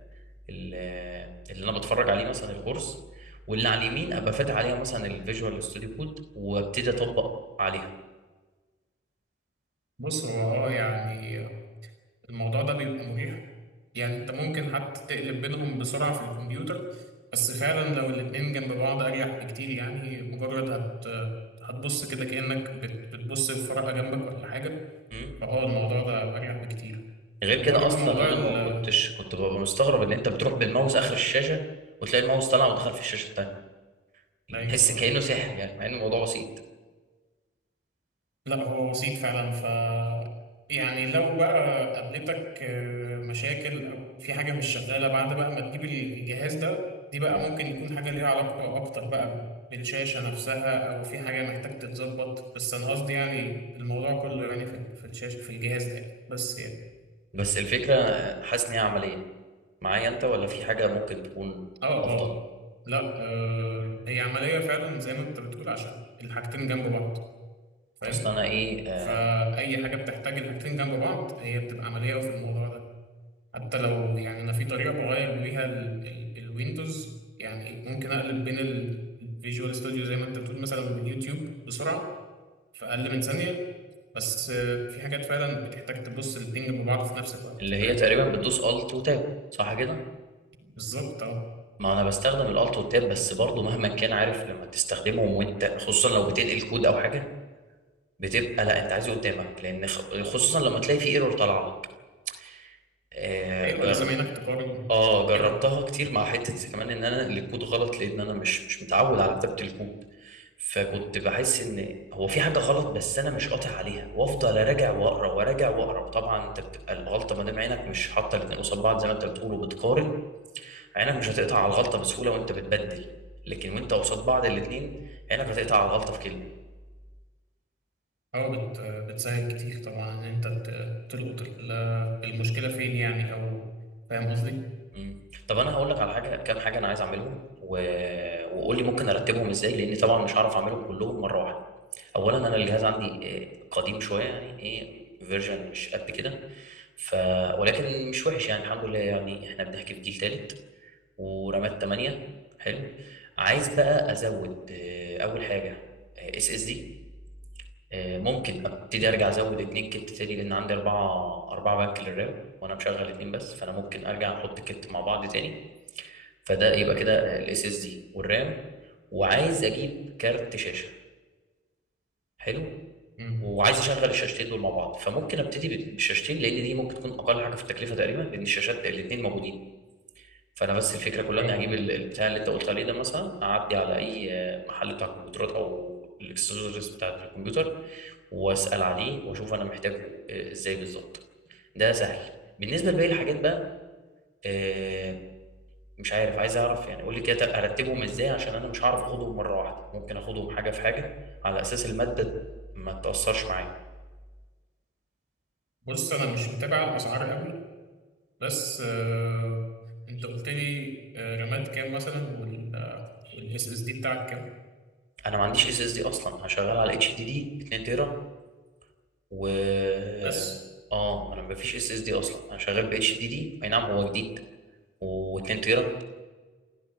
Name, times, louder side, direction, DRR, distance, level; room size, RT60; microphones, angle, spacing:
voice 1, 0.5-6.1 6.3-7.3 7.6-7.9 25.1-25.4 27.4-28.5 28.9-31.6 32.0-33.5 34.5-36.4 47.3-47.4 57.3-59.2 59.8-61.6 62.2-62.3 68.0-69.2 87.6-89.2 89.6-90.0 91.8-97.2 98.2-101.7 102.3-102.8 103.1-104.1 104.9-109.9 110.2-120.1 120.6-123.0 123.5-124.9 125.3-126.4 134.9-141.5 142.0-143.5 143.7-150.4 151.2-152.2 152.6-155.8 156.2-156.8 157.9-162.3 162.6-165.5 166.0-168.5 169.1-169.9 170.2-170.9 172.4-172.7 173.4-179.5 180.6-185.9 186.2-191.0 191.7-192.3 192.6-193.6 194.4-195.2 196.0-201.1 201.4-202.4 202.8-203.7 215.2-217.5 217.7-218.1 219.3-220.5 220.9-224.3 225.0-226.0, right 2 dB, 50° right, 9 dB, 3.7 m, -27 dB
voice 2, 10.0-11.5 12.3-13.4 13.9-17.0 17.3-21.3 21.6-24.8 25.4-27.0 27.6-28.8 34.5-35.0 38.5-40.3 40.7-46.8 47.1-49.4 49.7-52.3 52.5-56.0 56.3-56.7 61.8-62.2 62.9-67.1 68.0-68.2 69.0-72.8 73.5-82.0 82.7-83.6 84.1-87.6 87.8-88.0 90.8-91.4 103.6-104.8 105.3-105.4 128.3-133.7 134.1-134.6 173.2-173.4 181.4-181.6 205.9-207.5 208.4-209.6 210.1-214.4 220.2-220.5, right 2 dB, 90° right, 6 dB, 5.7 m, -30 dB
28.5 x 17.0 x 9.2 m, 1.3 s
head